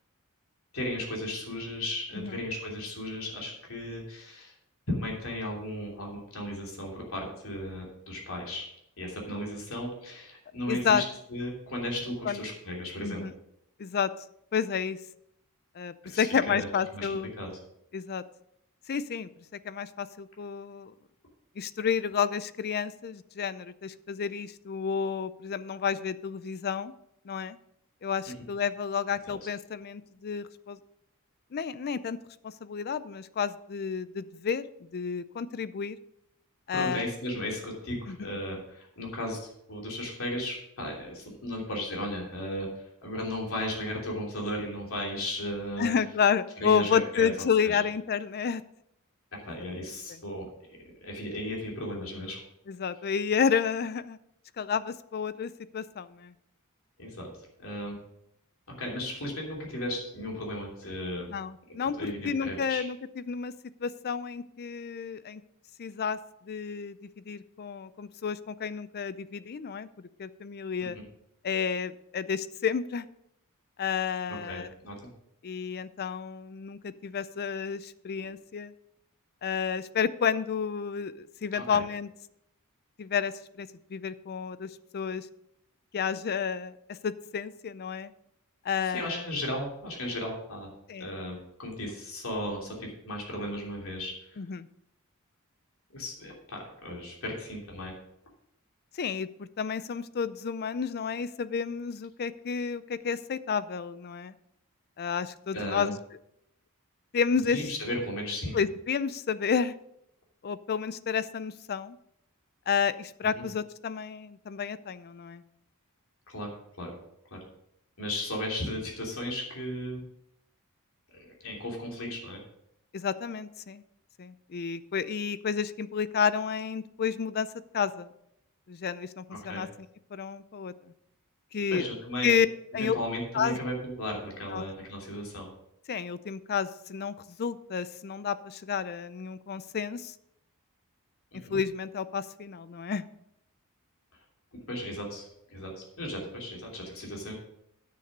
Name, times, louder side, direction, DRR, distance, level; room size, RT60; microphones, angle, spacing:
voice 1, 0.7-4.5 4.9-8.7 9.0-11.0 11.3-13.2 16.1-16.7 16.9-17.1 17.4-17.5 36.7-42.7 43.0-45.9 46.6-47.3 47.6-47.8 49.3-50.5 51.0-52.4 57.0-57.3 57.6-58.0 58.7-61.3 62.0-62.8 70.8-70.9 74.3-74.9 81.5-81.8 88.8-90.7 91.0-94.4 95.9-97.9 105.5-105.9 107.5-108.6 116.3-116.5 116.8-116.9 117.3-117.4 118.0-120.0 121.1-122.4 129.3-129.6 131.7-132.3 132.8-135.5 141.3-141.5 144.7-147.3, left 1 dB, 65° left, -1 dB, 3.1 m, -35 dB
voice 2, 10.7-11.0 12.3-12.4 13.0-13.3 13.8-14.1 14.5-15.0 15.8-17.3 17.9-18.2 18.9-20.9 21.6-26.9 27.2-27.6 28.0-30.8 31.5-32.2 32.4-36.0 36.7-37.1 38.1-38.2 45.8-48.6 49.6-49.7 52.7-54.2 54.6-56.3 61.3-63.5 63.8-65.4 65.8-69.9 70.2-71.0 71.4-73.1 73.8-74.7 75.4-78.7 79.4-82.1 83.0-85.3 85.9-88.1 88.6-89.3 90.9-91.1 94.4-94.7 99.0-104.3 105.0-106.0 107.1-107.6 108.5-109.7 110.4-112.0 112.7-115.4 122.9-123.8 124.2-127.5 127.7-128.1 128.7-129.7 130.1-130.7 131.5-131.8 132.2-132.5 132.7-133.0 133.3-133.6 134.5-134.7 135.9-140.1 141.5-143.0, left 6 dB, 45° left, 16 dB, 0.4 m, -30 dB
9.5 x 6.6 x 5.4 m, 0.77 s
head